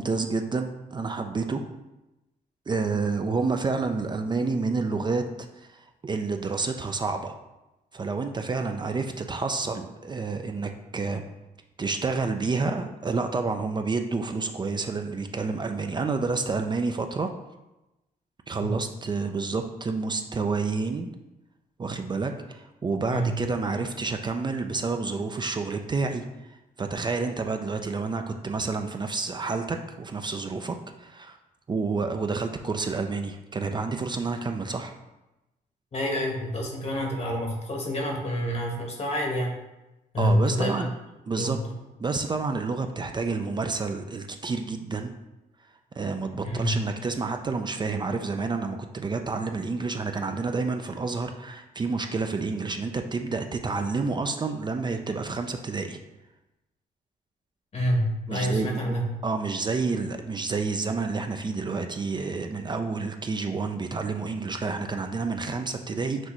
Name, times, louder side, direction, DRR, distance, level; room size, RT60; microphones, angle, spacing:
voice 1, 0.0-1.6 2.7-7.3 7.9-11.2 11.8-17.3 18.5-21.1 21.8-26.2 26.8-31.4 31.7-34.9 40.2-40.9 41.3-41.6 42.0-45.1 46.0-56.0 58.3-59.0 59.2-66.3, right 4 dB, 25° right, 6 dB, 0.3 m, -29 dB
voice 2, 35.9-39.5 40.1-40.9 41.4-41.6 46.4-46.8 57.7-59.1, equal, 40° left, 1 dB, 1.0 m, -27 dB
6.0 x 2.6 x 3.0 m, 0.98 s
cardioid pair, 80°, 17 cm